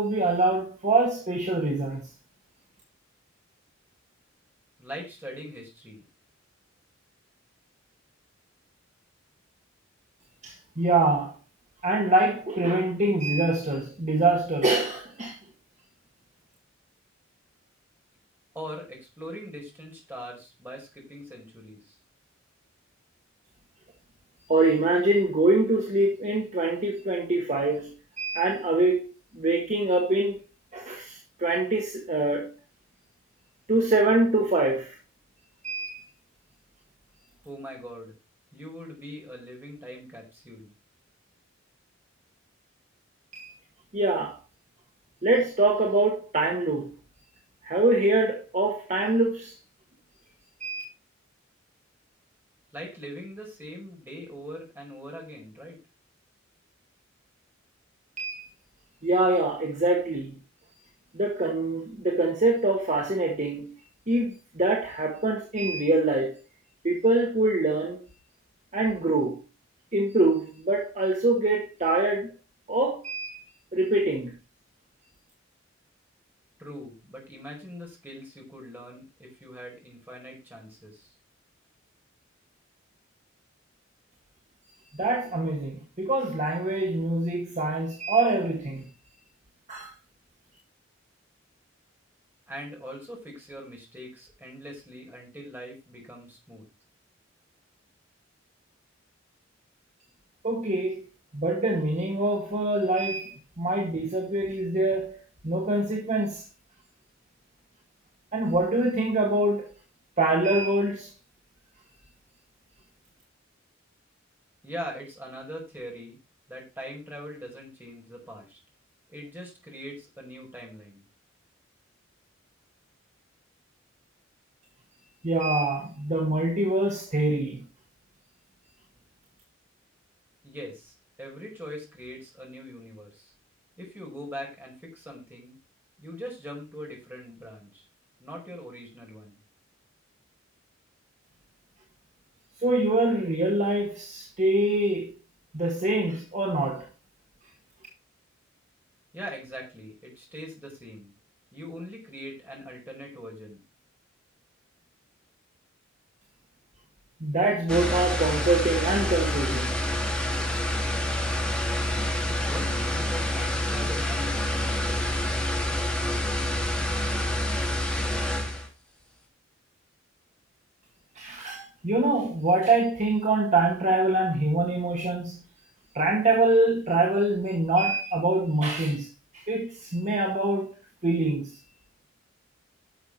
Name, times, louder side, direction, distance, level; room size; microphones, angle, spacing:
voice 1, 0.0-2.0 10.4-11.4 11.8-15.4 24.5-29.1 29.3-30.4 30.7-32.5 33.7-35.0 35.6-36.1 43.3-43.6 43.9-44.4 45.2-46.9 47.6-49.5 50.6-50.8 58.2-58.5 59.0-60.4 61.1-63.7 64.1-66.4 66.8-68.0 68.7-69.4 69.9-72.3 72.7-73.4 73.7-74.3 85.0-88.9 89.7-89.9 100.4-101.0 101.3-105.2 105.4-106.4 108.3-109.7 110.2-111.1 125.2-127.6 142.6-145.1 145.5-146.9 157.2-159.8 171.2-175.4 175.9-179.1 179.3-180.7 181.0-181.6, right 2 dB, 40° right, 1.7 m, -24 dB
voice 2, 4.8-6.0 18.5-22.0 37.4-38.2 38.5-40.7 52.7-55.8 76.6-81.1 92.5-96.6 114.6-116.2 116.5-118.6 119.1-121.0 130.4-133.3 133.8-135.6 136.0-137.9 138.2-139.4 149.1-151.1 151.5-153.6 162.5-165.4, equal, 10° right, 5.1 m, -41 dB
sound 1, 157.7-168.7, left 1 dB, 5° left, 2.7 m, -27 dB
11.5 x 6.8 x 4.3 m
head